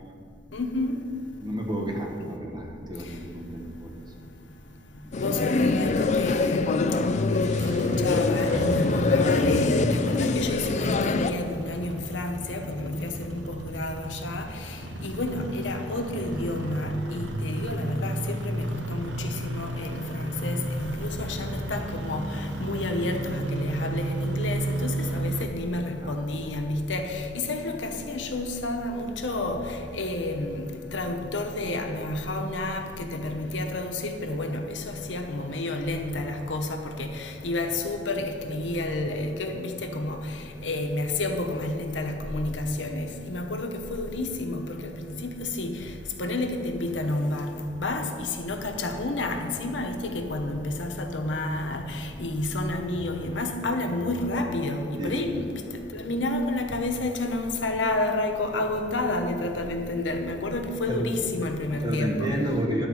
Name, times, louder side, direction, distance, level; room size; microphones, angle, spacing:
voice 1, 0.5-1.0 2.2-2.3 3.0-3.1 5.2-7.0 7.2-62.6, left 2 dB, 90° left, 0.9 m, -30 dB
voice 2, 1.4-4.0 5.0-5.1 25.9-26.1 55.0-55.1 60.9-61.1 61.8-62.9, equal, 25° right, 1.3 m, -31 dB
sound 1, 5.1-11.3, left 3 dB, 40° left, 0.4 m, -24 dB
Engine starting, 7.4-25.5, right 1 dB, 80° right, 0.9 m, -33 dB
10.5 x 4.5 x 7.5 m
head